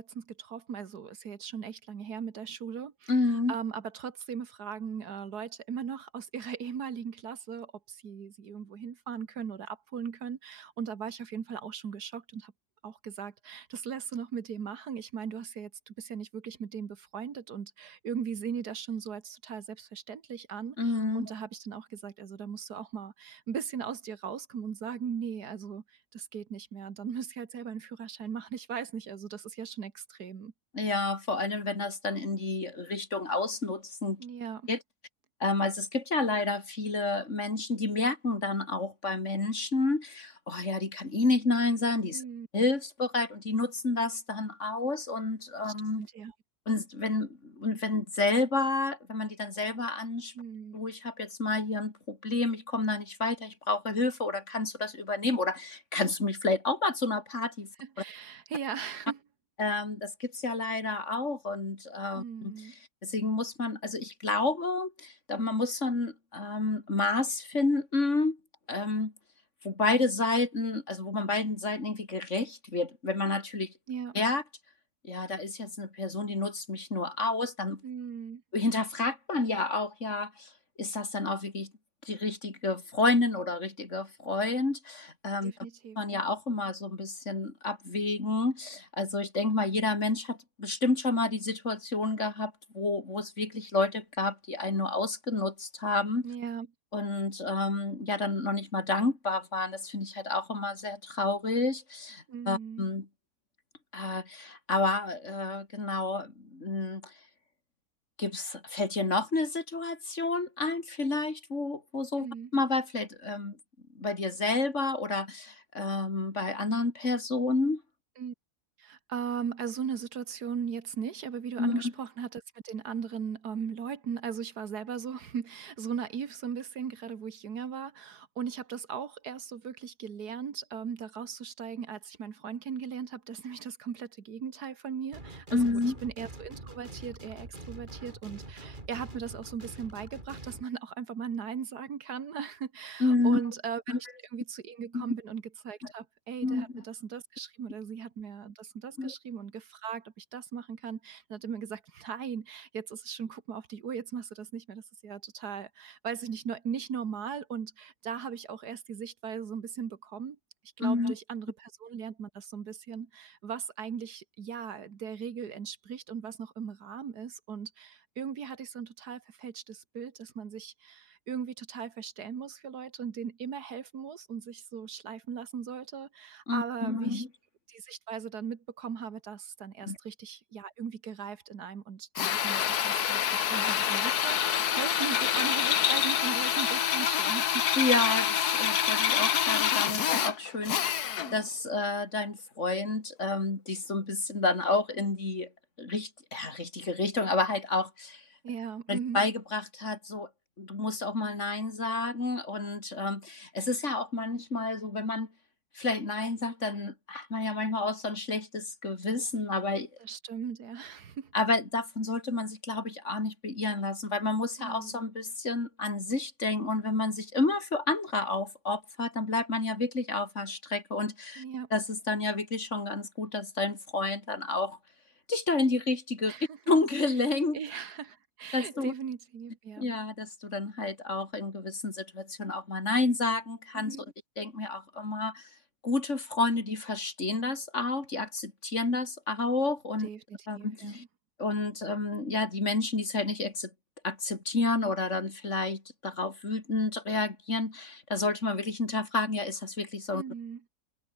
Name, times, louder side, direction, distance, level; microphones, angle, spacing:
voice 1, 0.0-3.1 3.5-12.5 12.8-25.8 26.1-30.5 34.2-34.6 42.1-42.5 45.6-46.3 50.4-50.8 57.8-59.2 62.2-62.7 73.9-74.2 77.8-78.4 85.4-86.2 96.2-96.7 102.3-102.8 112.2-112.5 118.2-118.3 118.8-160.4 160.8-177.2 177.7-187.7 191.2-191.5 198.4-199.2 210.0-211.3 214.6-215.0 221.4-221.7 226.3-226.6 227.5-229.8 233.7-234.0 240.0-241.0 250.1-250.6, right 7 dB, 90° right, 2.1 m, -38 dB
voice 2, 3.1-3.5 20.8-21.3 30.7-34.2 34.7-34.8 35.4-42.2 42.5-46.0 46.7-50.3 50.7-57.7 59.6-62.5 63.0-68.4 68.7-69.1 69.6-73.7 74.2-74.4 75.0-77.8 78.5-80.5 80.8-81.7 82.1-85.5 86.0-96.3 96.9-103.1 103.9-107.1 108.2-112.3 112.5-113.6 114.0-117.8 121.6-121.8 135.5-135.9 143.0-143.4 143.9-144.0 144.9-145.1 146.4-146.8 149.0-149.1 160.8-161.1 176.5-177.3 179.9-180.0 187.8-190.8 191.3-195.5 195.8-198.2 198.9-200.3 200.6-205.3 205.8-209.9 211.3-221.4 221.7-224.8 225.3-226.3 226.7-227.6 228.5-228.9 229.8-234.1 234.4-235.5 235.8-240.1 240.5-241.0 241.4-243.7 244.0-250.2, left 3 dB, 50° left, 3.7 m, -30 dB
sound 1, 135.1-140.6, right 2 dB, 30° right, 4.2 m, -45 dB
Drill, 182.2-191.4, left 10 dB, 80° left, 1.6 m, -27 dB
omnidirectional pair, 1.7 m